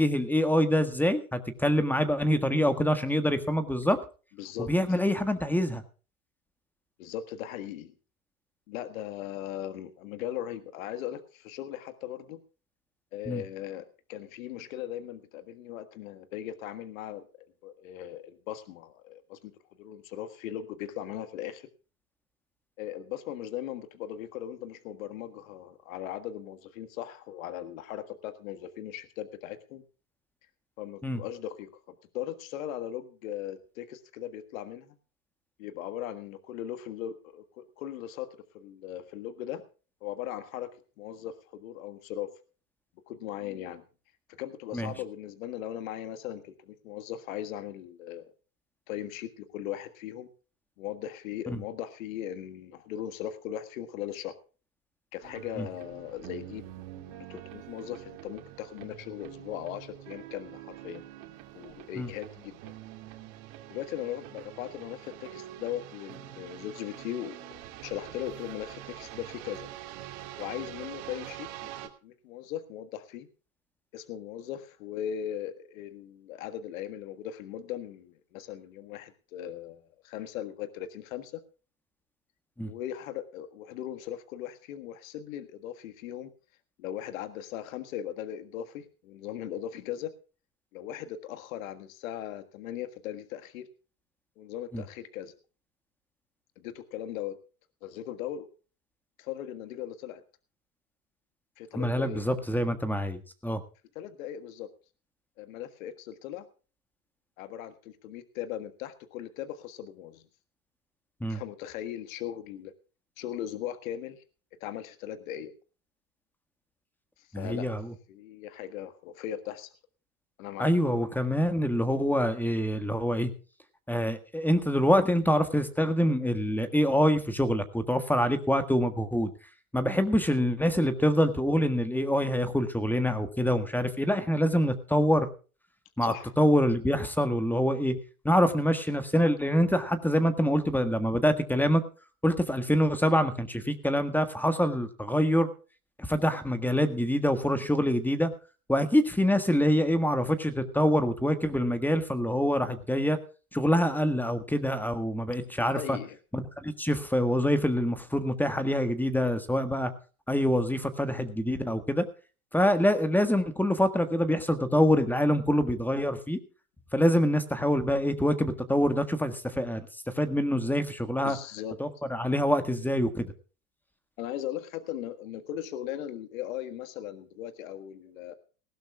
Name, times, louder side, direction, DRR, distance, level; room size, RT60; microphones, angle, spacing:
voice 1, 0.0-4.0 4.7-5.8 13.3-13.4 31.0-31.2 44.7-44.9 62.0-62.1 82.6-82.7 94.7-94.8 101.7-103.6 111.2-111.4 117.3-117.9 120.6-123.3 123.9-129.3 129.7-135.3 136.0-138.0 138.3-141.8 142.2-145.5 146.1-148.3 148.7-153.2 153.5-156.0 156.3-159.9 160.3-162.0 162.5-166.4 166.9-169.9 170.2-171.4 171.8-173.3, equal, 5° left, 10 dB, 1.6 m, -25 dB
voice 2, 4.4-5.0 7.0-7.9 8.7-12.4 13.1-17.3 17.6-19.5 19.8-21.7 22.8-29.8 30.8-31.7 32.1-35.0 35.6-38.3 38.5-39.6 40.0-42.3 43.1-43.8 44.4-48.3 48.9-50.3 50.8-54.4 55.1-56.6 56.9-61.0 61.5-62.7 63.7-69.7 70.4-71.7 72.0-73.3 73.9-81.4 82.6-86.3 86.8-90.1 90.7-93.7 94.4-95.3 96.6-97.3 97.8-98.5 99.2-100.2 101.6-102.3 104.0-104.7 105.4-106.5 107.4-110.2 111.3-112.7 113.2-114.2 114.6-115.5 117.2-117.7 118.1-119.7 120.4-121.0 136.0-136.3 155.6-156.2 171.2-171.8 174.2-178.3, left 11 dB, 65° left, 10 dB, 1.7 m, -38 dB
sound 1, 55.2-71.9, right 13 dB, 55° right, 2.5 m, -45 dB
19.0 x 17.0 x 2.3 m, 0.36 s
hypercardioid pair, 95°, 43 cm